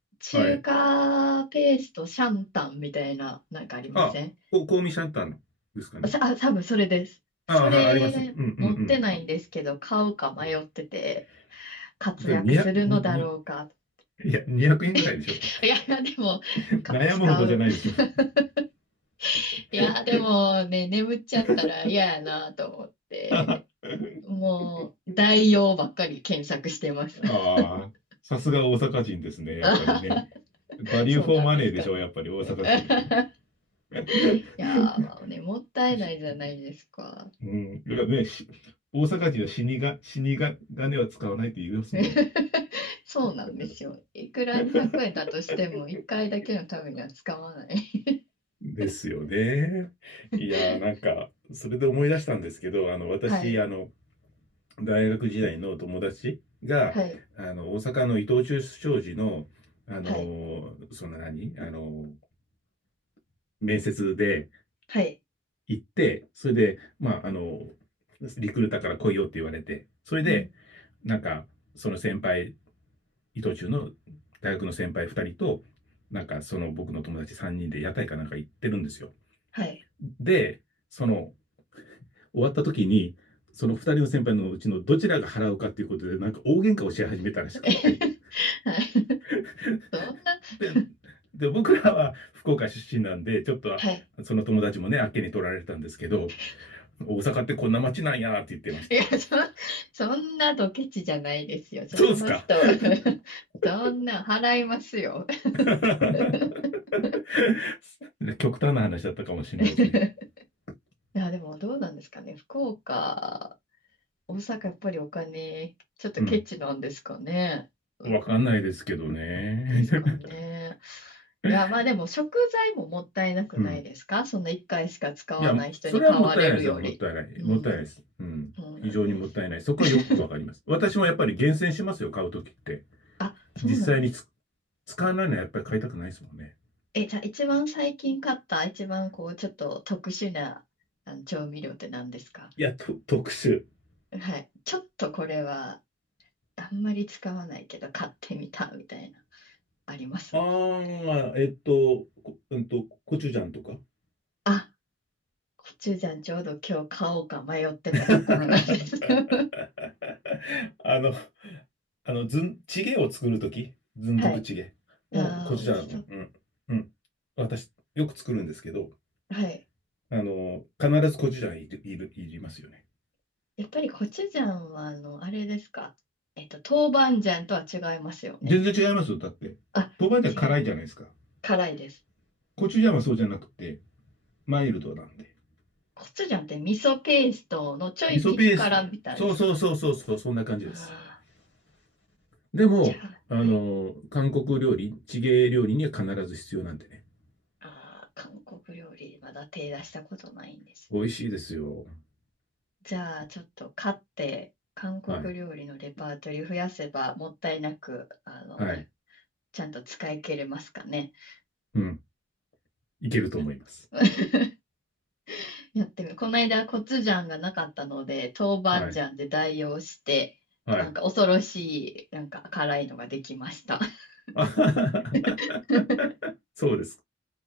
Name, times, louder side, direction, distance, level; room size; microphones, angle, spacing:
voice 1, 0.2-4.3 6.0-7.1 7.6-8.3 8.6-10.6 10.9-11.2 11.5-13.6 14.9-16.7 17.2-18.6 19.2-23.4 24.2-27.4 29.6-30.2 30.9-31.9 32.4-33.3 34.1-34.9 35.3-36.7 37.0-37.1 41.9-48.2 50.3-50.8 53.3-53.6 56.9-57.1 60.0-60.2 64.9-65.1 70.3-70.5 79.5-79.8 87.6-89.2 89.9-90.8 93.8-94.0 96.4-96.5 98.7-103.0 103.3-105.7 106.1-106.2 107.0-107.1 109.6-110.1 111.1-113.3 114.3-115.7 116.0-117.6 118.0-118.4 119.7-119.8 120.3-121.2 121.5-126.9 127.4-127.8 128.6-129.2 129.8-130.2 133.2-133.3 133.6-134.0 136.9-140.5 141.1-142.5 144.1-145.7 146.6-149.1 149.9-150.3 154.5-154.6 155.8-157.9 158.3-159.4 164.2-164.4 165.1-165.7 165.9-166.0 169.3-169.6 173.7-175.9 176.4-178.5 179.7-179.9 180.4-180.5 181.4-181.9 186.0-189.2 190.6-191.2 193.4-193.5 197.6-198.4 198.7-200.6 202.8-203.4 203.8-204.4 204.8-208.8 209.5-211.3 213.9-214.5 215.3-220.3 220.8-224.1 225.4-226.0, left 1 dB, 50° left, 1.2 m, -28 dB
voice 2, 4.5-5.3 5.8-6.1 7.5-8.1 8.4-8.9 12.2-13.2 14.2-15.2 16.6-18.0 19.7-20.2 21.4-21.9 23.3-24.2 24.6-25.2 27.2-27.8 28.3-30.2 30.8-32.8 33.9-35.1 36.0-36.1 37.4-38.6 38.9-42.1 44.5-44.9 45.5-45.8 48.6-51.3 51.6-53.9 54.8-56.3 56.6-56.9 57.4-59.4 59.9-62.1 63.6-64.4 65.7-67.7 68.2-69.8 70.1-70.4 71.0-71.4 71.8-72.5 73.4-74.2 74.4-75.6 76.1-79.1 80.0-80.5 80.9-81.3 81.9-82.0 82.3-83.1 83.6-87.6 89.3-90.1 90.6-90.8 91.3-93.8 94.3-98.9 101.9-102.8 103.6-103.7 105.7-106.5 106.9-107.0 107.3-107.8 108.2-109.7 116.2-116.4 118.0-120.2 121.4-121.8 123.6-123.8 125.4-125.6 125.9-127.9 128.2-128.5 128.8-132.8 133.6-134.1 135.0-136.5 142.6-143.6 150.3-153.8 157.9-158.6 159.0-159.1 160.0-161.6 162.1-163.7 164.0-164.6 165.1-166.3 166.7-166.8 167.4-167.6 168.0-168.9 170.1-172.6 178.4-179.5 180.0-181.1 182.6-183.8 184.5-185.1 188.1-188.7 189.2-190.9 192.5-192.9 193.3-196.8 200.9-201.8 205.1-205.3 208.6-208.8 211.7-212.0 213.0-213.8 218.7-218.9 220.7-220.9 224.3-225.6 226.0-226.3 226.6-227.0, equal, 65° left, 0.8 m, -26 dB
4.3 x 2.8 x 2.3 m
head